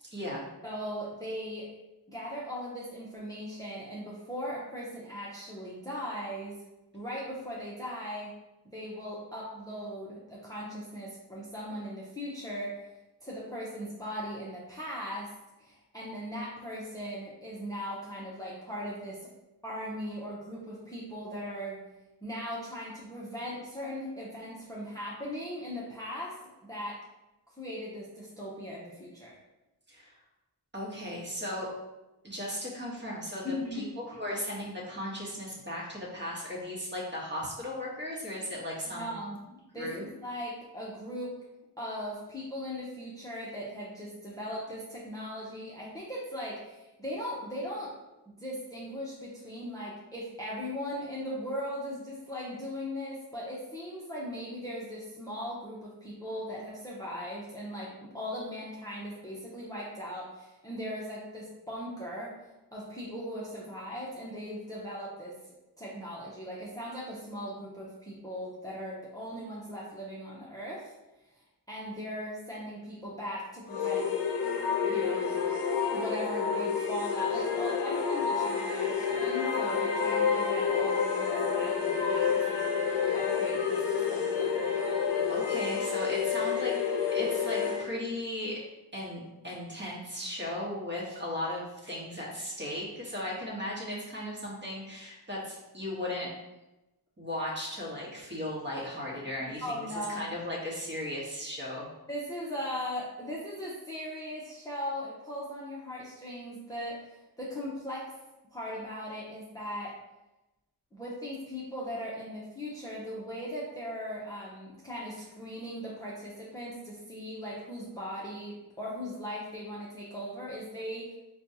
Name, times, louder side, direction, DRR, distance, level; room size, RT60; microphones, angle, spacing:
voice 1, 0.0-0.5 29.9-30.2 30.7-31.7 32.2-39.2 39.8-40.0 85.3-86.7 87.1-88.6 88.9-96.3 97.2-99.8 100.1-101.9, left 1 dB, 25° right, -5 dB, 1.1 m, -36 dB
voice 2, 0.6-1.7 2.1-6.6 6.9-8.3 8.6-12.8 13.2-15.3 15.6-19.3 19.6-21.8 22.2-26.3 26.7-27.0 27.6-29.3 33.4-33.9 38.9-41.4 41.8-47.9 48.3-65.4 65.8-70.9 71.7-74.1 74.8-75.4 75.9-82.4 83.1-84.6 99.6-100.2 102.1-108.1 108.5-109.9 110.9-121.2, equal, 10° left, -6 dB, 0.6 m, -39 dB
sound 1, 73.7-87.9, left 6 dB, 85° left, 0.6 m, -29 dB
4.2 x 2.3 x 2.7 m, 1.0 s
wide cardioid pair, 75°, 41 cm